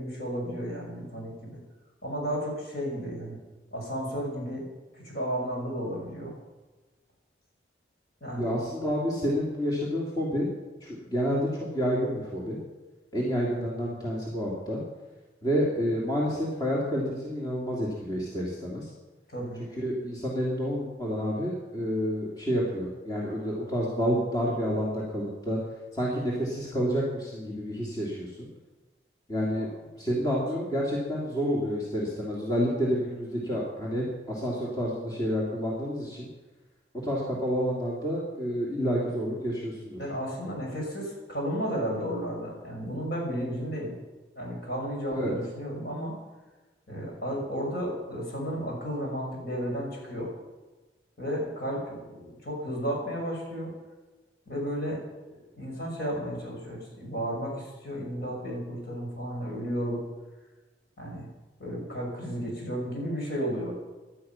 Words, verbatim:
bir şey olabiliyor yani Titanic gibi. Ama daha çok şey gibi, asansör gibi küçük alanlarda da olabiliyor. Yani Ya aslında abi senin bu yaşadığın fobi şu- genelde çok yaygın bir fobi. En yaygınlarından bir tanesi bu hatta. Ve e, maalesef hayat kalitesini inanılmaz etkiliyor ister istemez. tabii. Çünkü insan elinde olmadan abi e, şey yapıyor. Yani öyle o tarz dar, dar bir alanda kalıp da sanki nefessiz kalacakmışsın gibi bir his yaşıyorsun. Yani seni de anlıyorum. Gerçekten zor oluyor ister istemez. Özellikle de günümüzdeki hani hep asansör tarzında şeyler kullandığımız için o tarz kapalı alanlarda e, illaki zorluk yaşıyorsundur. Yani aslında nefessiz kalınmaz herhalde oralarda. Yani bunun ben bilincindeyim. Yani kalmayacağımı da Evet. düşünüyorum ama e, a- orada e, sanırım akıl ve mantık devreden çıkıyor. Ve kalp çok hızlı atmaya başlıyor. Ve böyle insan şey yapmaya çalışıyor işte. Bağırmak istiyor. İmdat beni kurtarın falan. Ölüyorum. Yani böyle kalp krizi geçiriyorum gibi bir şey oluyor.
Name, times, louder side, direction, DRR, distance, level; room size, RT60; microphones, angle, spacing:
voice 1, 0.0-1.6 2.0-3.4 3.7-4.6 4.9-6.3 8.2-8.6 19.3-19.6 29.5-29.7 30.2-30.4 40.0-44.0 44.4-46.1 46.9-50.3 51.2-53.7 54.5-55.0 55.3-60.0 61.0-61.3 61.6-63.7, equal, 55° left, -1 dB, 6.2 m, -33 dB
voice 2, 8.3-10.5 10.8-12.6 13.1-14.8 15.4-18.9 19.8-25.6 25.9-28.5 29.3-29.7 30.0-36.3 37.0-40.0 45.1-45.3, equal, 20° left, -4 dB, 2.9 m, -29 dB
17.5 x 11.5 x 5.9 m, 1.2 s
head